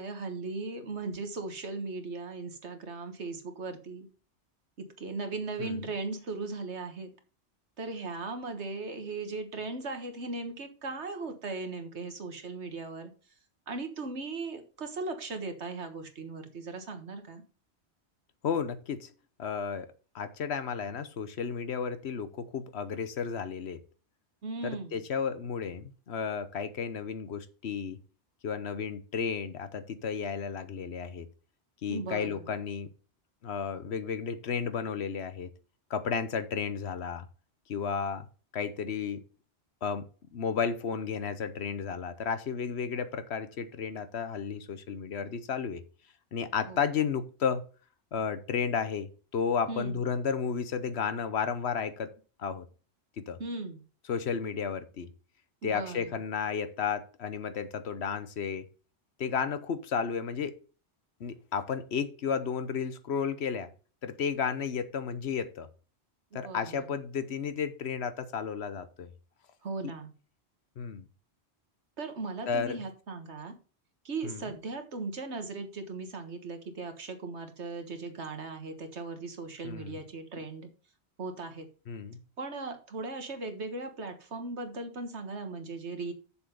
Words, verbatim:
हल्ली म्हणजे social media, Instagram, Facebookवरती इतके नवीन-नवीन हं. ट्रेंड्स सुरू झाले आहेत. तर ह्यामध्ये हे जे ट्रेंड्स आहेत, हे नेमके काय होतंय नेमकं हे सोशल मीडियावर? आणि तुम्ही कसं लक्ष देता ह्या गोष्टींवरती जरा सांगणार का? हो, नक्कीच. अ, आजच्या टायमाला आहे ना, सोशल मीडियावरती लोकं खूप अग्रेसर झालेले आहेत. तर हं. त्याच्यावर मुळे अ, काही-काही नवीन गोष्टी किंवा नवीन ट्रेंड आता तिथं यायला लागलेले आहेत, की काही बरं. लोकांनी अ, वेगवेगळे ट्रेंड बनवलेले आहेत. कपड्यांचा ट्रेंड झाला किंवा काहीतरी अ, मोबाईल फोन घेण्याचा ट्रेंड झाला. तर असे वेगवेगळ्या प्रकारचे ट्रेंड आता हल्ली सोशल मीडियावरती चालू आहे. आणि आता हो. जे नुकतं ट्रेंड आहे, तो आपण हं. धुरंधर मूव्हीचं ते गाणं वारंवार ऐकत आहोत तिथं, हं. सोशल मीडियावरती. ते अक्षय बरं. खन्ना येतात आणि मग त्यांचा तो डान्स आहे. ते गाणं खूप चालू आहे. म्हणजे नि आपण एक किंवा दोन रील्स स्क्रोल केल्या, तर ते गाणं येतं म्हणजे येतं. तर अशा बरं. पद्धतीने ते ट्रेंड आता चालवला जातोय, हो की ना. हं. तर मला तुम्ही तर ह्यात सांगा, की हं, सध्या तुमच्या नजरेत जे तुम्ही सांगितलं, की ते अक्षय कुमारचं जे, जे गाणं आहे त्याच्यावरती सोशल हं, मीडियाचे ट्रेंड होत आहेत. हं. पण अ, थोड्या अशा वेगवेगळ्या प्लॅटफॉर्मबद्दल पण सांगा ना, म्हणजे जे रील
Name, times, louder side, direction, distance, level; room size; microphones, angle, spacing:
voice 1, 0.0-4.1 4.8-7.1 7.8-13.1 13.7-17.4 24.4-25.0 31.9-32.4 46.7-46.8 49.7-50.0 53.4-53.8 55.6-56.1 66.3-66.9 69.6-70.1 72.0-73.5 74.0-80.7 81.2-81.7 82.4-86.1, right 3 dB, 75° right, 1.7 m, -38 dB
voice 2, 18.4-19.1 19.4-19.9 20.1-23.8 24.6-28.0 28.4-31.3 31.8-32.9 33.4-35.5 35.9-37.2 37.7-38.3 38.5-39.2 39.8-45.8 46.3-47.6 48.1-52.1 52.4-52.6 53.2-53.4 54.1-55.1 55.6-58.7 59.2-60.6 61.2-63.7 64.0-65.7 66.3-69.1 69.8-69.9 70.8-71.0 72.5-72.8 74.2-74.5 79.6-80.0 81.9-82.2, left 6 dB, 70° left, 1.1 m, -33 dB
7.4 x 7.0 x 5.3 m
omnidirectional pair, 1.1 m